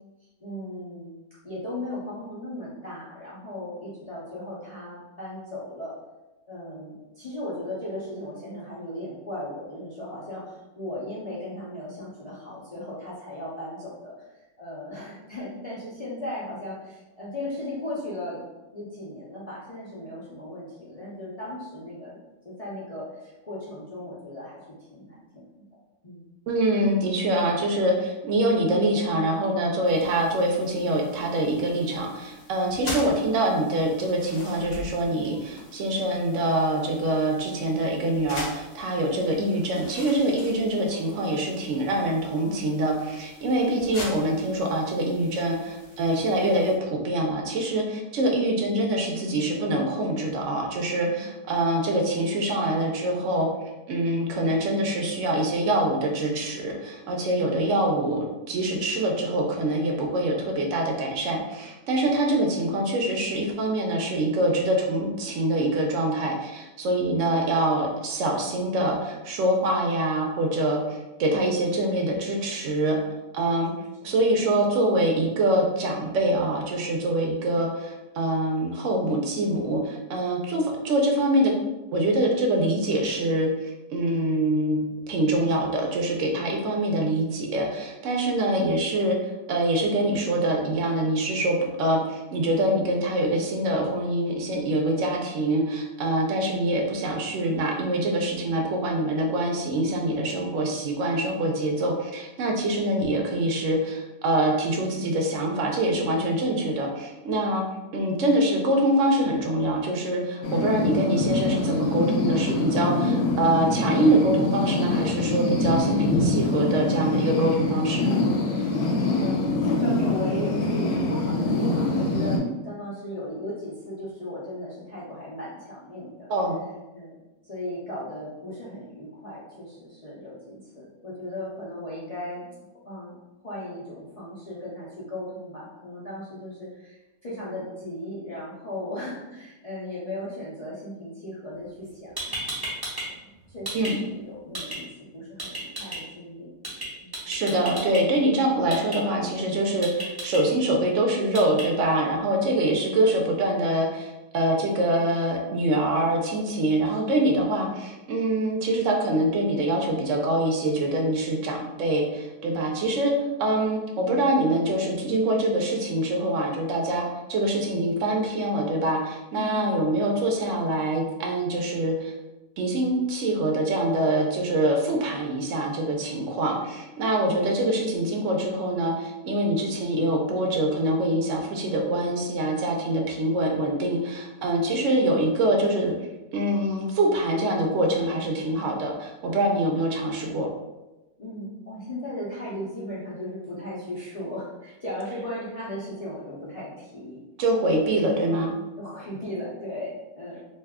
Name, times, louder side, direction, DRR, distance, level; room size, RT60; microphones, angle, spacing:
voice 1, 0.4-5.9 6.5-18.4 18.7-22.2 22.4-24.6 24.9-25.5 26.0-26.3 51.1-51.3 57.4-57.5 118.5-126.3 126.9-142.4 142.9-143.2 143.5-144.9 145.1-146.5 147.0-147.2 157.0-157.3 169.3-169.8 191.2-197.2 197.8-197.9 198.8-200.4, left 1 dB, 65° left, -9 dB, 0.3 m, -37 dB
voice 2, 26.5-53.5 53.9-73.0 73.3-73.7 74.0-81.5 81.9-83.5 83.9-84.8 85.1-89.2 89.5-107.6 107.9-118.1 126.3-126.6 143.7-144.0 147.3-172.1 172.6-185.9 186.3-190.5 197.4-198.5, right 1 dB, 70° right, 1 dB, 0.8 m, -24 dB
sound 1, 29.8-46.8, left 1 dB, 50° left, 0.7 m, -43 dB
sound 2, 110.4-122.4, left 2 dB, 80° left, 1.1 m, -24 dB
sound 3, 141.8-141.9 142.2-143.0 143.3-143.9 144.5-144.8 145.4-146.0 146.6-146.9 147.1-148.0 148.7-149.0 149.8-150.4 151.3-151.6, right 2 dB, 25° right, 0.5 m, -32 dB
2.6 x 2.3 x 3.4 m, 1.1 s
omnidirectional pair, 1.6 m